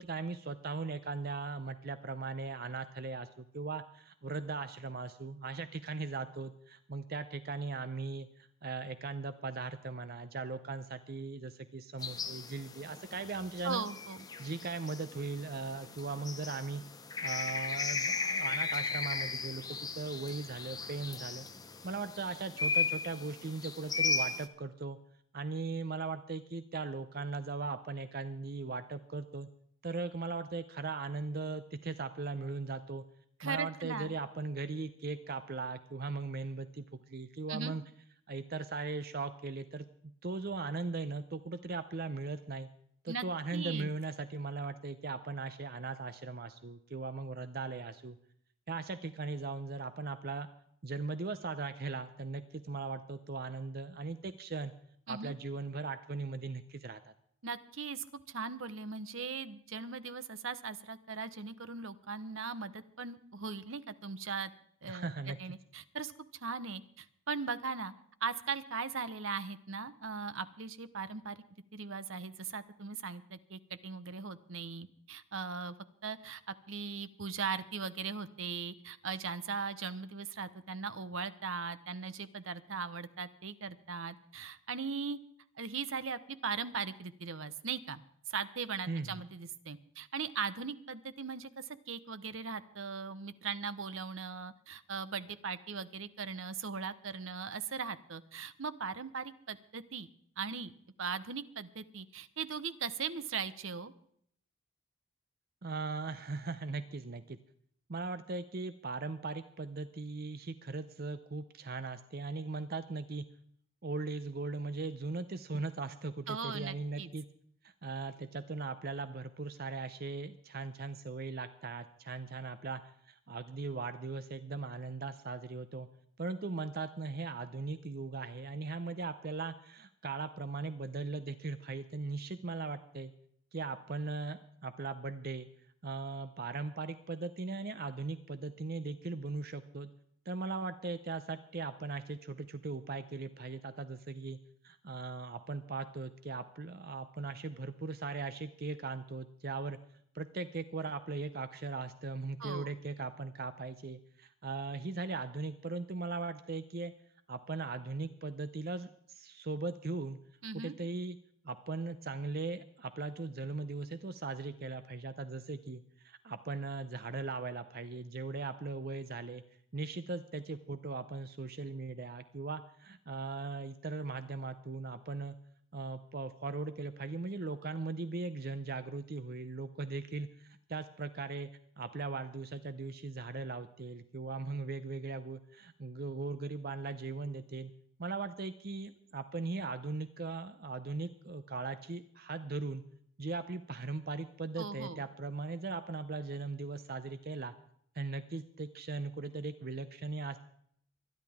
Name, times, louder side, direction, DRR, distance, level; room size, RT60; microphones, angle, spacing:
voice 1, 0.0-13.8 14.4-16.8 17.2-21.5 21.8-25.0 25.3-29.5 29.8-33.0 33.4-37.8 38.3-39.8 40.2-42.7 43.0-48.2 48.7-50.5 50.8-54.7 55.1-57.1 64.9-65.4 88.9-89.2 105.6-107.4 107.9-113.3 113.8-117.3 117.6-125.9 126.2-133.1 133.5-135.5 135.8-139.9 140.3-144.4 144.6-149.8 150.1-156.9 157.3-160.2 160.5-161.2 161.4-169.4 169.7-175.4 175.7-181.5 181.8-187.7 188.0-192.8 193.2-197.5 197.9-200.4, right 3 dB, 45° right, 12 dB, 0.6 m, -39 dB
sound 1, 12.0-24.5, left 4 dB, 20° left, 0.8 m, -36 dB
voice 2, 13.6-14.3 33.4-34.1 37.5-37.8 43.1-43.2 43.5-43.9 55.1-55.3 57.4-64.5 64.8-65.1 65.4-67.9 68.2-71.4 71.7-75.8 76.0-85.2 85.6-88.0 88.3-100.1 100.4-100.7 101.0-103.9 116.3-117.1 152.4-152.7 160.4-160.7 194.6-195.0, right 5 dB, 70° right, 13 dB, 0.9 m, -39 dB
25.0 x 11.0 x 3.6 m, 0.65 s
head